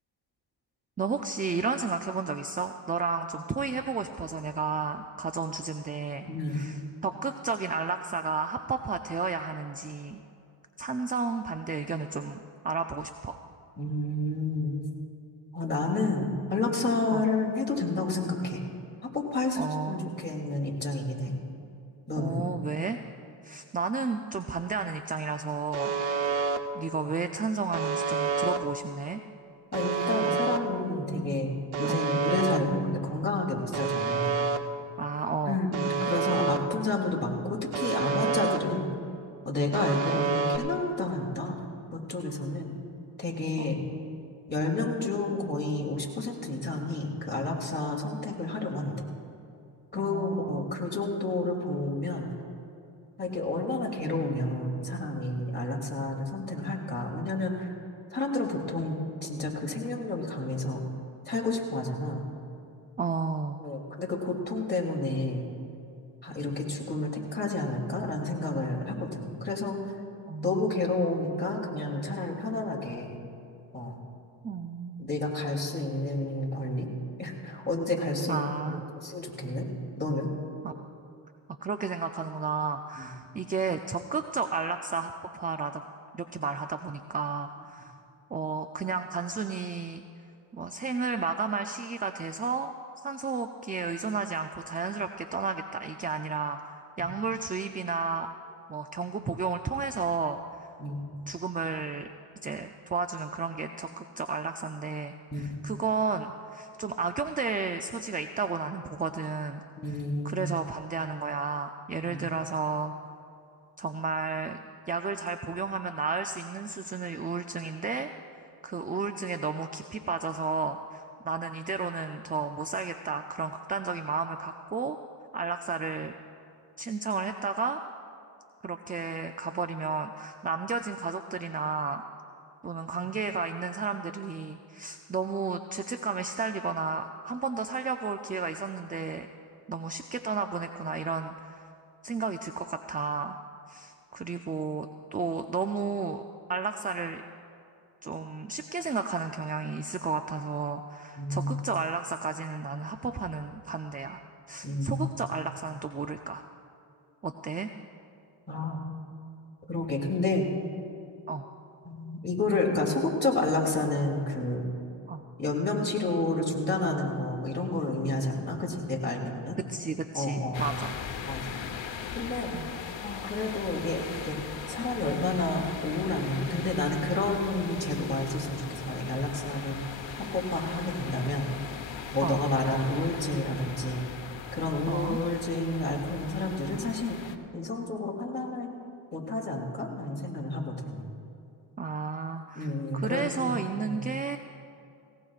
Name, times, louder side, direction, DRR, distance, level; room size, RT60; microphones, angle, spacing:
voice 1, 1.0-6.8 7.0-10.2 10.8-13.4 17.1-17.2 19.6-20.2 22.2-23.0 23.4-25.9 26.7-29.2 31.8-32.0 35.0-35.6 39.8-39.9 43.6-43.7 50.0-50.6 63.0-63.6 70.3-70.7 74.4-75.1 78.3-78.8 80.6-80.7 81.6-85.8 86.1-87.9 88.3-90.0 90.5-92.7 93.0-98.3 98.7-100.7 101.3-102.1 102.4-109.6 110.2-112.9 113.8-114.6 114.9-118.1 118.6-125.0 125.3-126.1 126.8-127.8 128.6-132.0 132.6-139.3 139.7-141.7 142.0-143.4 143.7-146.2 146.5-147.2 148.0-154.2 154.5-156.4 157.2-157.7 161.3-161.4 165.1-165.2 169.7-170.9 172.5-172.7 182.2-182.4 184.9-185.2 191.8-192.7 192.9-194.4, right 5 dB, 20° right, 8 dB, 0.4 m, -32 dB
voice 2, 6.3-6.6 13.8-14.8 15.5-18.6 19.0-21.4 22.1-22.4 29.7-31.5 31.8-34.4 35.4-38.9 39.4-41.6 41.9-42.8 43.2-43.8 44.5-48.9 49.9-52.3 53.2-57.7 58.1-60.9 61.3-62.2 63.6-65.5 66.2-69.8 70.4-73.2 73.7-74.0 75.0-76.9 77.2-79.7 80.0-80.3 83.0-83.1 97.0-97.1 100.8-101.1 105.3-105.5 109.8-110.5 112.0-112.2 151.2-151.6 154.6-155.2 158.5-158.9 159.7-160.5 161.8-164.7 165.4-169.6 170.1-170.7 171.3-171.6 172.1-172.5 173.0-174.4 174.7-179.8 180.2-181.5 182.1-184.0 184.5-187.2 187.5-188.7 189.1-191.0 192.5-193.6 193.8-194.1, left 2 dB, 20° left, -1 dB, 2.8 m, -30 dB
Alarm, 25.7-26.6 27.7-28.6 29.7-30.6 31.7-32.6 33.7-34.6 35.7-36.6 37.7-38.6 39.7-40.6, right 5 dB, 75° right, 0.9 m, -28 dB
sound 1, 170.5-187.4, left 7 dB, 60° left, 1.1 m, -39 dB
18.5 x 18.0 x 2.4 m, 2.6 s
cardioid pair, 85°, 49 cm